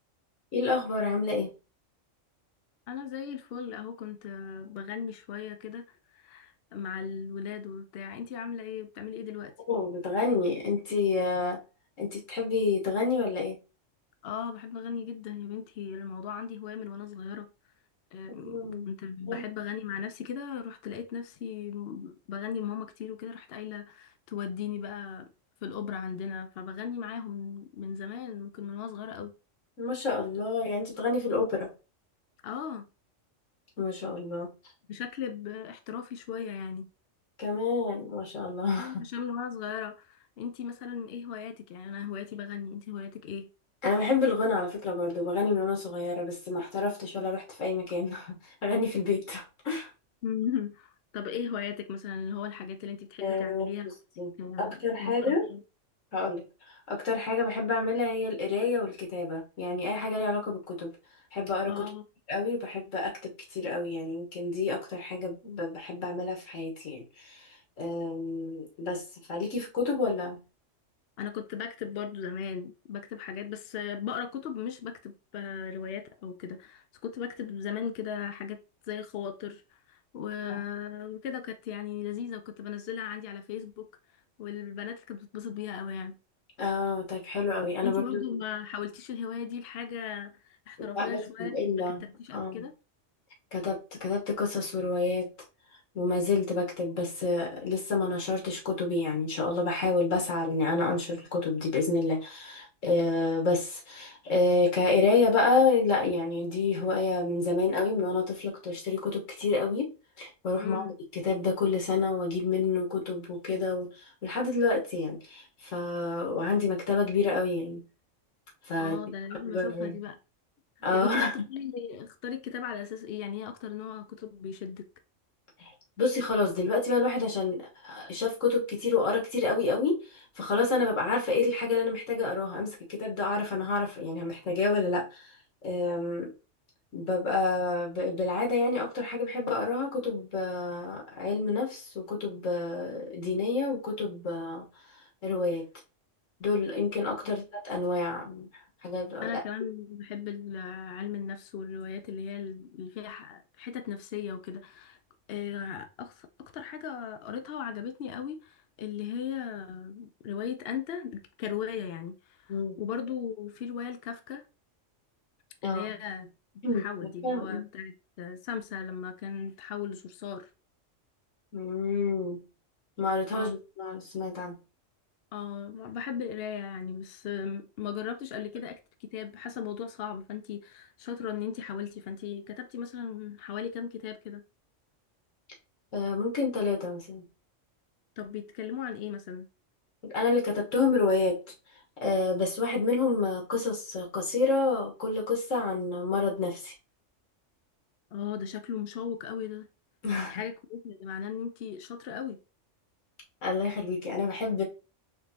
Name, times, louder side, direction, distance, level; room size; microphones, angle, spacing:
voice 1, 0.5-1.5 9.7-11.6 12.0-13.6 18.3-18.9 19.3-19.4 29.8-31.7 33.8-34.5 37.4-39.0 43.8-49.9 53.2-53.7 54.2-54.3 54.6-55.5 56.1-60.9 61.3-61.9 62.3-67.5 67.8-69.0 69.3-70.4 80.5-80.6 86.6-88.2 90.8-92.6 93.5-95.3 95.9-109.9 110.2-117.8 118.6-119.0 119.4-120.0 120.8-121.3 125.6-125.7 126.0-135.3 135.6-136.3 136.9-144.7 145.2-145.6 146.4-148.5 148.8-149.4 162.5-162.8 165.6-166.0 166.6-166.9 167.2-167.7 171.5-172.4 173.0-174.5 185.9-187.3 190.0-191.4 192.0-196.7 200.0-200.4 203.4-204.6, left 4 dB, 85° left, 1.7 m, -29 dB
voice 2, 2.9-5.8 6.1-9.5 14.2-17.5 18.1-25.3 25.6-29.3 32.4-32.9 34.9-36.9 38.8-43.5 50.2-53.9 54.4-55.6 61.7-62.1 71.2-78.6 78.9-79.6 79.9-83.9 84.4-86.2 87.8-92.7 110.6-110.9 118.8-120.2 120.9-124.8 147.2-147.4 149.2-155.0 155.3-164.4 165.6-166.3 166.7-170.5 173.3-173.6 175.3-184.4 188.2-189.5 198.1-199.7 200.2-202.4, left 8 dB, 65° left, 0.7 m, -37 dB
4.4 x 3.1 x 2.7 m
omnidirectional pair, 1.3 m